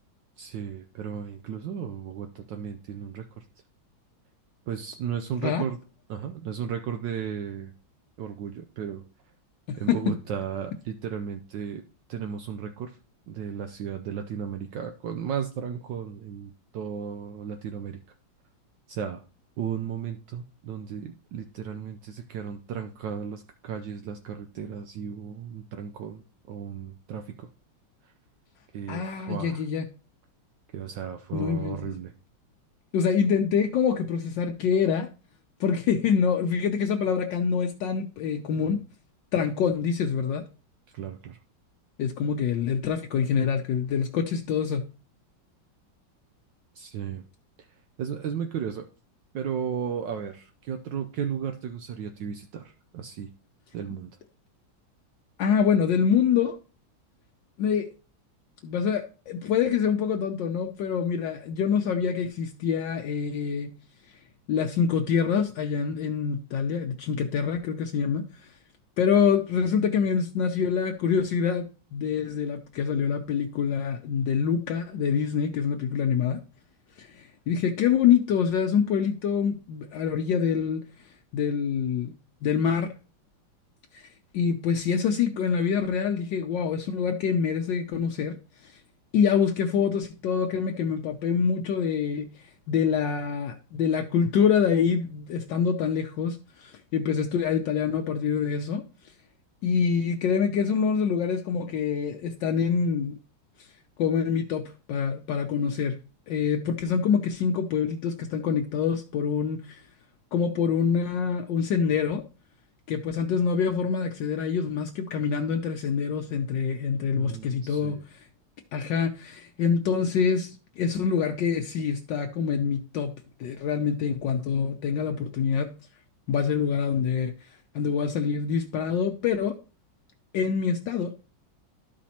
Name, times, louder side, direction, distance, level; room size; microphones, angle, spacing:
voice 1, 0.4-3.4 4.7-5.8 6.1-7.7 8.2-9.0 9.8-11.8 12.1-13.0 13.3-18.0 18.9-19.2 19.6-27.5 28.0-28.1 28.7-29.6 30.7-32.1 40.9-41.4 46.7-47.2 47.7-48.9 49.3-53.3 53.7-54.2 117.1-118.0, right 8 dB, 70° right, 1.2 m, -35 dB
voice 2, 28.9-29.8 31.3-31.8 32.9-35.1 35.6-38.8 39.3-40.4 42.0-44.8 55.4-56.6 57.6-57.9 58.6-63.7 64.5-68.2 69.0-76.4 77.0-80.8 81.3-82.1 82.4-82.9 83.9-84.1 84.3-88.4 88.6-88.7 89.1-92.3 92.7-98.8 99.6-103.2 104.0-104.6 104.9-106.0 106.3-109.8 110.3-112.2 112.9-118.0 118.7-123.1 123.4-125.7 126.3-127.3 127.7-129.5 130.3-131.1, left 6 dB, 75° left, 1.3 m, -25 dB
12.5 x 5.1 x 2.8 m
omnidirectional pair, 2.2 m